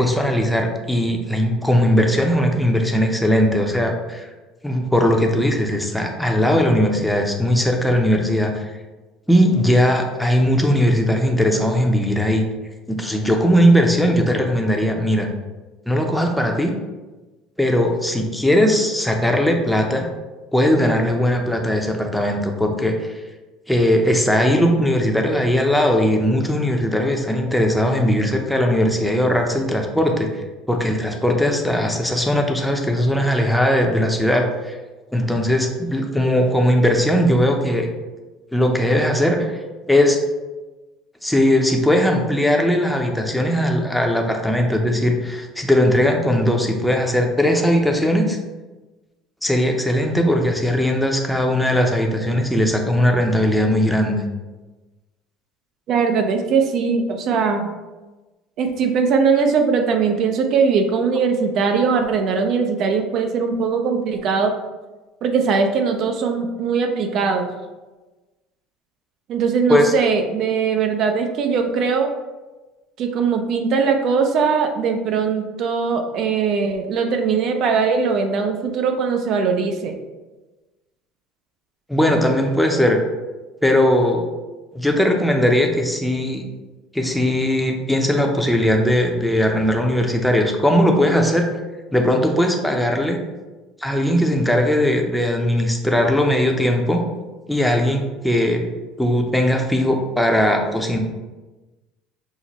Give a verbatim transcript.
puesto a analizar y la in- como inversión es una inversión excelente, o sea, por lo que tú dices, está al lado de la universidad, es muy cerca de la universidad y ya hay muchos universitarios interesados en vivir ahí. Entonces yo como una inversión, yo te recomendaría, mira, no lo cojas para ti, pero si quieres sacarle plata, puedes ganarle buena plata a ese apartamento, porque eh, está ahí los universitarios ahí al lado y muchos universitarios están interesados en vivir cerca de la universidad y ahorrarse el transporte, porque el transporte hasta, hasta esa zona, tú sabes que esa zona es alejada de, de la ciudad. Entonces, como, como inversión, yo veo que lo que debes hacer es si, si puedes ampliarle las habitaciones al, al apartamento, es decir, si te lo entregan con dos, si puedes hacer tres habitaciones, sería excelente porque así arriendas cada una de las habitaciones y le sacas una rentabilidad muy grande. La verdad es que sí, o sea, estoy pensando en eso, pero también pienso que vivir con universitario, arrendar a universitarios puede ser un poco complicado, porque sabes que no todos son muy aplicados. Entonces, no Pues sé, de verdad es que yo creo que como pinta la cosa, de pronto eh, lo termine de pagar y lo venda en un futuro cuando se valorice. bueno, también puede ser, pero yo te recomendaría que sí, que sí pienses la posibilidad de, de arrendar a universitarios. ¿Cómo lo puedes hacer? De pronto puedes pagarle a alguien que se encargue de, de administrarlo medio tiempo y a alguien que tú tengas fijo para cocinar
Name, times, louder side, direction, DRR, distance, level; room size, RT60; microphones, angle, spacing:
voice 1, 0.0-4.3 4.6-8.7 9.3-12.4 12.9-15.3 15.9-16.7 17.6-20.1 20.5-23.1 23.7-34.8 35.1-37.9 38.5-39.6 39.9-40.2 41.2-48.4 49.4-54.2 69.7-69.9 81.9-83.0 83.6-84.3 84.7-86.4 86.9-91.5 91.9-93.2 93.8-97.0 97.5-98.6 99.0-101.0, equal, 5° left, 2 dB, 0.7 m, -19 dB
voice 2, 55.9-57.7 58.6-64.5 65.2-67.5 69.3-72.1 73.0-79.9, right 5 dB, 55° right, 5 dB, 0.5 m, -20 dB
5.6 x 2.1 x 3.0 m, 1.2 s
hypercardioid pair, 80°, 0 cm